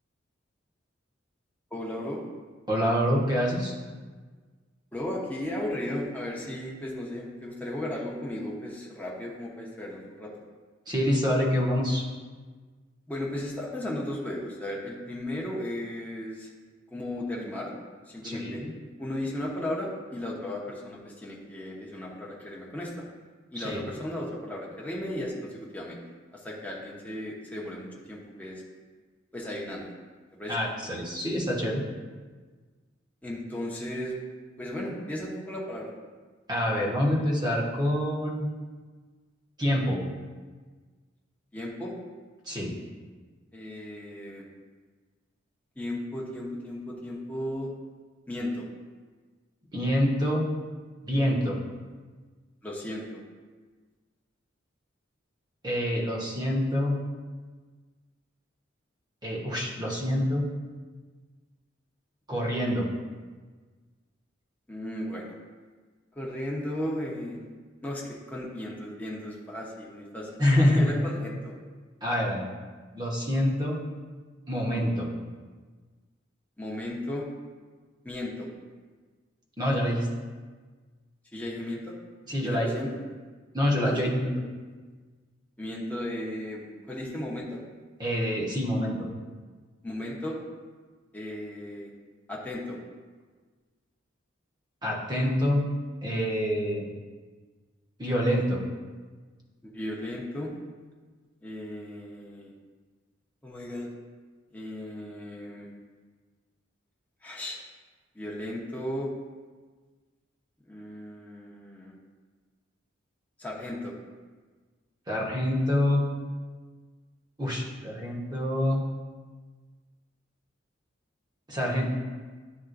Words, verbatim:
Hola, bro. Hola, bro, ¿qué haces? Bro, aquí aburrido. A ver si, pues no sé, ¿te gustaría jugar algo conmigo? Pues rápido, como para distraernos un rato. Sí, listo, dale que vamos. Bueno, pues estaba pensando dos juegos. A ver, el primero es como de rimar, simplemente. Sí, Uno dice una palabra y la otra persona pues tiene que decir una palabra que rime con esta. Y la otra sí, persona otra palabra que rime y así consecutivamente. Hasta que alguien se, se demore mucho tiempo, pues, pues adivinando. ¿Te parece? ah, listo, listo. Sí, está chévere. Entonces, pues bueno, empieza tú con la palabra. A ver, vamos a empezar con tiempo. Tiempo. Sí, Eh, Tiempo, tiempo, tiempo, tiempo. Miento. viento, viento. Lo siento. Eh, lo siento, eh, ush, lo siento, corriendo. Mm, bueno. Corriendo. eh, No, es que con vientos, vientos, fácil, muy fácil. Síguela con lento. A ver, lo siento, momento. Momento. Miento. No, ya la dijiste. Si ya dije miento. Sí, yo Dije la lo dije. siento. No, yo la yo dije miento. Miento de. ¿Cuál dice momento? Eh, sí, momento. Momento. eh, Atento. Atento, eh, violento. Violento. eh, Oh my god. eh, Violento. mm, Sargento. Sargento, ush, sargento, sargento,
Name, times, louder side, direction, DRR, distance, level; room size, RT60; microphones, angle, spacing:
voice 1, 1.7-2.2 4.9-10.3 13.1-16.5 16.9-17.7 18.0-18.6 19.0-23.1 23.5-26.0 26.3-28.6 29.3-29.9 30.3-30.6 33.2-34.2 34.6-35.9 41.5-41.9 43.5-44.5 45.8-47.7 48.3-48.7 52.6-53.2 64.7-65.4 66.1-67.5 67.8-70.4 70.7-71.5 76.6-77.3 78.0-78.5 81.3-82.0 82.4-83.0 83.8-84.1 85.6-87.6 89.8-90.4 91.1-91.9 92.3-92.8 99.6-100.5 101.4-102.5 103.4-103.9 104.5-105.7 107.2-107.6 108.1-109.1 110.7-111.9 113.4-114.0, left 1 dB, 10° left, -4 dB, 0.9 m, -35 dB
voice 2, 2.7-3.7 10.9-12.0 18.2-18.7 23.5-23.8 30.5-31.8 36.5-38.5 39.6-40.0 42.5-42.7 49.7-50.4 51.0-51.6 55.6-57.0 59.2-60.4 62.3-62.9 70.4-70.9 72.0-72.4 72.9-73.8 74.5-75.1 79.6-80.1 82.3-82.7 83.5-84.3 88.0-89.1 94.8-95.7 96.0-96.9 98.0-98.6 115.1-116.0 117.4-118.8 121.5-121.9, equal, 20° right, -3 dB, 1.1 m, -26 dB
10.5 x 3.6 x 2.5 m, 1.4 s
head